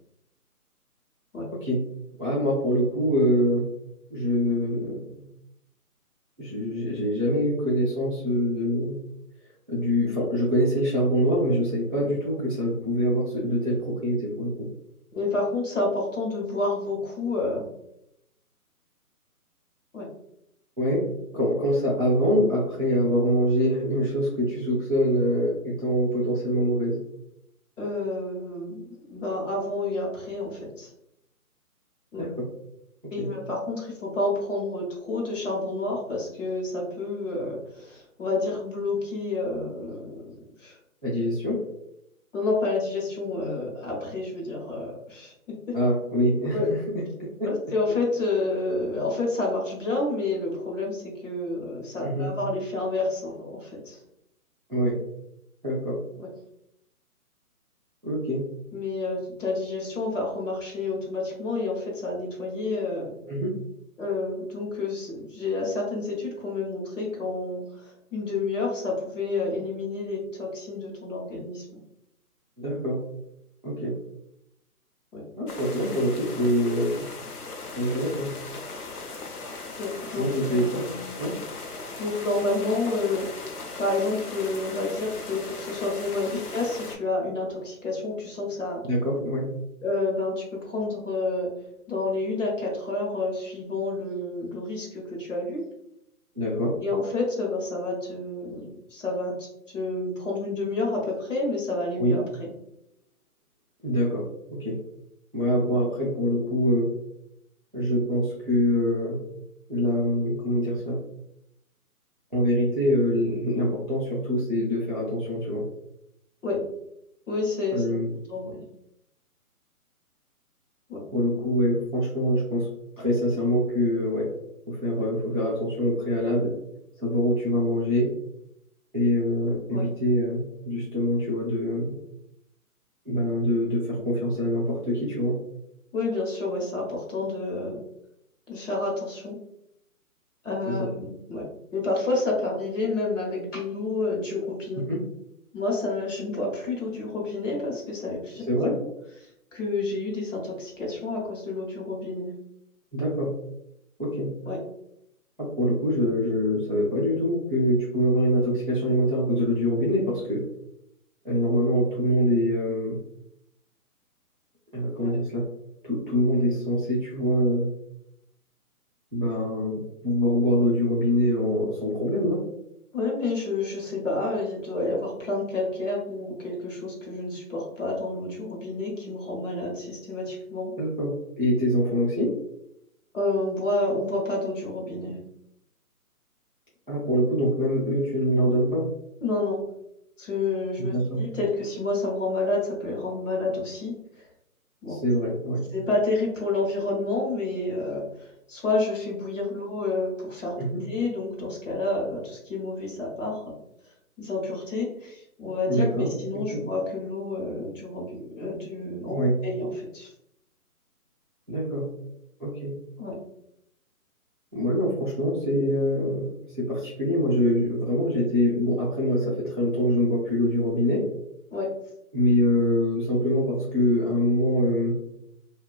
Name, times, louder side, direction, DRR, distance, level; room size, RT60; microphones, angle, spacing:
voice 1, 2.2-3.7 4.1-5.3 6.4-9.0 9.7-14.7 20.8-21.1 21.3-27.0 32.2-32.3 33.2-33.3 41.0-41.6 45.7-47.5 52.0-52.3 54.7-55.0 55.6-56.0 58.0-58.5 63.3-63.6 72.6-73.0 73.6-74.0 75.4-77.0 77.7-78.3 80.1-80.9 81.2-81.4 88.9-89.5 96.4-96.8 102.0-102.2 103.8-104.8 105.3-106.9 107.7-109.2 109.7-111.0 112.3-115.7 117.7-118.1 121.1-122.7 123.0-124.3 124.7-126.6 127.0-128.2 128.9-131.9 133.1-135.4 140.6-140.9 144.9-145.0 148.5-148.8 152.9-153.3 154.0-154.3 155.4-160.4 161.2-163.0 164.7-165.5 165.8-167.7 169.1-172.4 180.8-182.4 186.9-188.9 190.8-191.2 194.9-195.6 200.6-200.8 205.7-206.6 209.1-209.4 211.5-211.9 212.4-212.7 214.5-221.1 222.1-225.0, equal, 35° right, -6 dB, 0.4 m, -24 dB
voice 2, 15.1-17.7 19.9-20.1 27.8-30.9 32.1-32.3 33.1-40.3 40.6-40.8 42.3-45.3 46.5-46.7 47.4-54.0 56.2-56.3 58.7-63.1 64.0-71.8 75.1-75.2 79.8-81.2 82.0-83.3 83.8-88.8 89.8-91.5 91.9-95.6 96.8-99.5 99.7-102.5 116.4-116.7 117.3-118.0 118.3-118.6 120.9-121.0 129.7-129.8 135.9-137.8 138.5-139.4 140.4-141.4 141.7-144.8 145.5-148.4 149.2-152.3 154.5-154.6 165.0-165.1 172.9-180.7 183.1-185.2 189.2-189.6 190.2-193.9 194.8-195.0 195.7-200.6 200.9-203.5 204.2-209.2 209.4-210.1 213.0-213.2 221.5-221.7, left 2 dB, 55° left, -2 dB, 0.9 m, -29 dB
sound 1, 75.5-87.0, left 3 dB, 80° left, 0.7 m, -38 dB
2.4 x 2.2 x 2.3 m, 0.79 s
hypercardioid pair, 170°, 45 cm